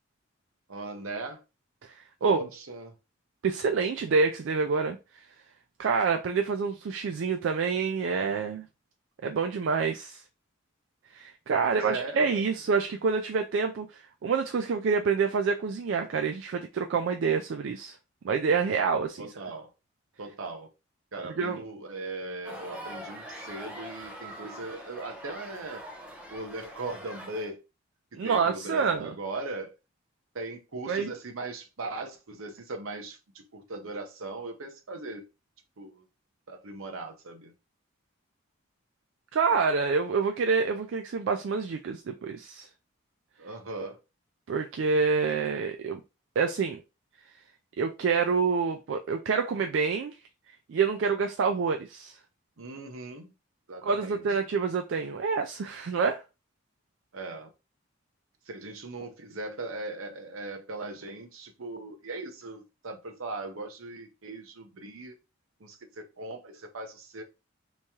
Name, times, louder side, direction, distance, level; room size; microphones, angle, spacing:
voice 1, 0.7-1.4 2.2-3.0 11.6-12.3 19.2-19.7 20.2-20.7 21.1-25.8 26.3-27.6 28.1-29.7 30.3-35.2 35.8-36.0 36.5-37.5 43.4-44.0 52.6-53.3 53.7-54.2 57.1-57.5 58.5-65.1 65.6-67.2, right 2 dB, 75° right, 0.8 m, -39 dB
voice 2, 1.8-2.4 3.4-5.0 5.8-8.6 9.2-10.2 11.1-18.0 18.2-19.3 21.4-21.6 28.1-29.1 30.9-31.1 39.3-42.7 44.5-46.0 46.4-46.8 47.8-50.2 50.7-52.2 53.8-56.2, right 5 dB, 60° right, 0.3 m, -27 dB
sound 1, 22.4-27.5, equal, 5° right, 0.6 m, -43 dB
3.4 x 3.1 x 2.8 m
head